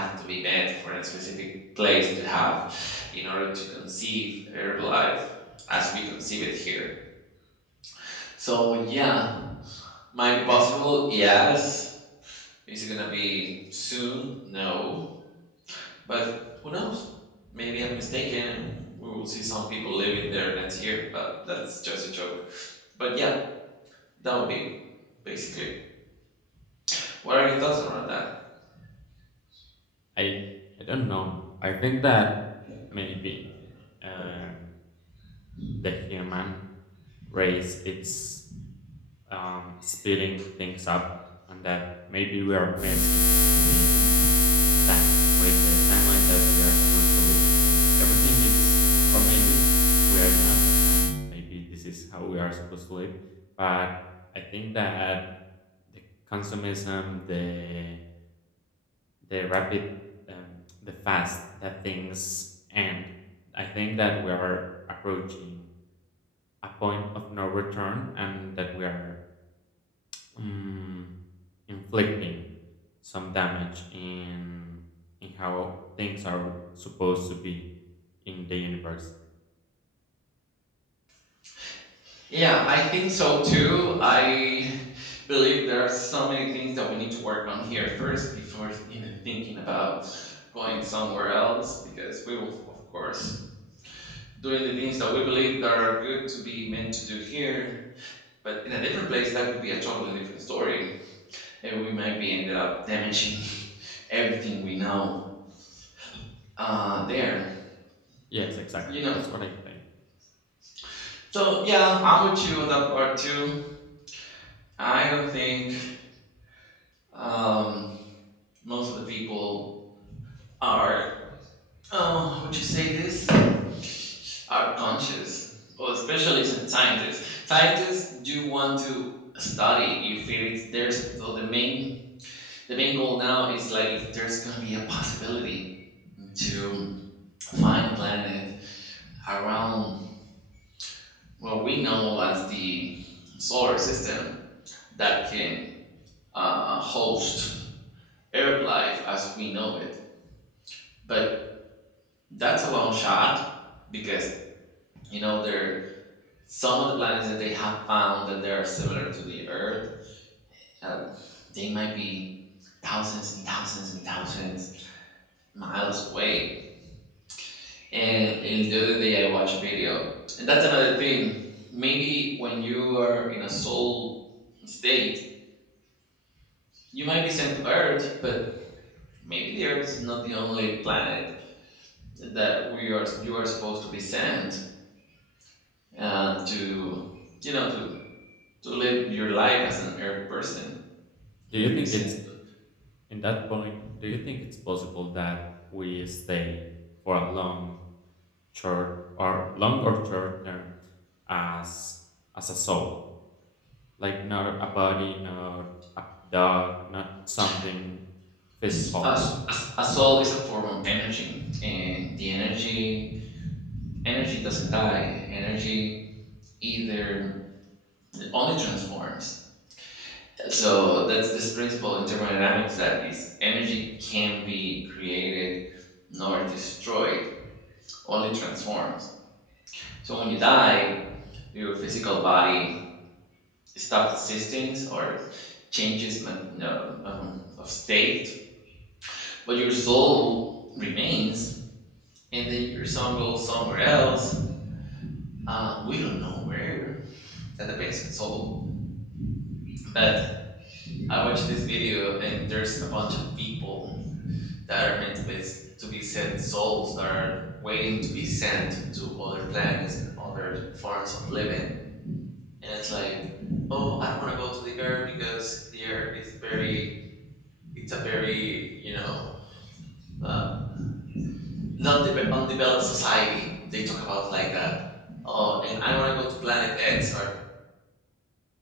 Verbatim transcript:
have to be made for a specific place to have in order to conceive our life as we conceive it here. So yeah, might be possible. Yes. Is it gonna be soon? No. But who knows? Maybe I'm mistaken and we will see some people living there next year, but that's just a joke. But yeah, that would be basically. What are your thoughts around that? I I don't know. I think that maybe uh, the human race it's um, speeding things up, and that maybe we are messing with time, with the timeline that we are supposed to live. Everything is, or maybe we are not. And maybe this is how we are supposed to live. But I think that the consumism, the the rapid, um, the fast that things end. I think that we are approaching a point of no return, and that we are um, inflicting some damage in in how things are supposed to be in the universe. Yeah, I think so too. I believe there are so many things that we need to work on here first before even thinking about going somewhere else because we will, of course, doing the things that we believe that are good to be meant to do here, but in a different place that could be a totally different story, and we might be ended up damaging everything we know uh, there. Yes, exactly. You know. That's what I think. So yeah, I'm with you on that part too. I don't think um, most of the people are. Oh, how would you say this? Are conscious, or especially s- scientists. Scientists do want to study if it is there's so the main the main goal now is like if there's gonna be a possibility to find a planet around what we know as the solar system that can uh, host Earth life as we know it. But that's a long shot because you know there some of the planets that they have found that they are similar to the Earth. Um, they might be thousands and thousands and thousands miles away. And, and the other day I watched a video, and that's another thing. Maybe when you are in a soul state, you might be sent to Earth, but maybe the Earth is not the only planet that we are you are supposed to be sent uh, to, you know, to to live your life as an Earth person. Do you Maybe think it's sent. in that point? Do you think it's possible that we stay for a long, short, or long or short term as as a soul? Like not a body, not a dog, not something S- A, physical. s- a s- a soul is a form of energy, and the energy energy doesn't die. Energy either only transforms. So that's this principle in thermodynamics that is energy can be created nor destroyed, only transforms. So when you die, your physical body stops existing or changes ma- no, um, of state, but your soul remains, and then your soul goes somewhere else. Uh, we don't know where. That depends on soul. But I watched this video, and there's a bunch of people that are meant to be to be sent souls that are waiting to be sent to other planets and other forms of living. And it's like, oh, I don't want to go to the Earth because the Earth is very, it's a very, you know, uh, non undeveloped society. They talk about like that. Oh, and I want to go to planet X or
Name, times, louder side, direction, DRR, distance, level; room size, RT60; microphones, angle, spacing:
voice 1, 0.0-1.4 1.8-5.2 5.7-6.9 7.9-11.9 12.2-15.0 15.7-16.3 16.6-17.0 17.5-22.7 23.0-23.3 24.2-24.6 25.2-25.7 26.9-28.2 35.5-35.8 43.6-44.1 81.5-81.8 82.0-92.5 92.9-93.3 93.8-98.1 98.4-105.1 105.6-106.1 106.6-107.6 108.9-109.2 110.8-113.6 114.1-114.5 114.8-116.0 117.1-118.0 118.6-119.6 120.6-121.0 121.9-125.5 125.8-129.0 129.3-131.9 132.2-135.8 136.2-136.9 137.4-140.1 140.8-141.0 141.4-144.3 144.7-145.6 146.3-147.6 148.3-149.9 151.0-151.2 152.3-153.3 153.9-154.3 155.1-155.7 156.5-159.8 160.1-160.2 160.5-162.2 162.8-165.0 165.5-166.5 167.3-170.0 170.4-171.3 171.7-174.1 174.6-175.1 176.9-178.4 179.2-181.2 181.7-181.9 182.2-184.5 185.9-187.0 187.4-188.0 188.6-190.7 191.5-192.0 207.4-207.6 208.7-215.9 216.6-217.3 218.1-219.3 219.8-225.8 226.1-227.2 228.1-228.9 229.7-230.9 231.5-232.7 233.7-237.3 237.6-238.1 239.0-240.4 240.7-241.5 242.3-250.3 250.6-261.7 262.0-262.1 262.6-266.8 267.7-274.7 275.2-277.3, right 1 dB, 5° right, -10 dB, 1.4 m, -27 dB
voice 2, 30.9-32.3 32.9-33.4 34.0-34.7 35.8-36.6 37.3-38.4 39.3-41.0 41.5-41.8 42.1-43.9 44.9-47.4 47.6-48.8 49.1-49.6 50.1-50.6 50.8-53.1 53.6-53.9 54.3-55.2 56.3-58.0 59.3-59.8 60.3-60.5 60.8-61.4 61.6-62.4 62.7-63.0 63.5-64.6 65.0-65.6 66.8-67.0 67.3-69.1 70.4-71.1 71.7-72.4 73.1-73.7 73.9-74.8 75.2-75.7 76.0-76.5 76.8-77.6 78.3-79.0 108.3-108.8 109.3-109.8 191.5-192.0 193.1-193.7 194.0-194.4 194.7-195.4 195.7-196.6 197.1-197.8 198.6-198.9 199.2-200.7 201.3-201.9 202.3-203.0 204.0-205.6 206.3-208.0 208.6-209.1, left 2 dB, 20° left, 3 dB, 0.4 m, -30 dB
Buzz, 42.8-51.1, left 2 dB, 80° left, 1.0 m, -20 dB
4.4 x 2.8 x 4.3 m, 1.0 s
head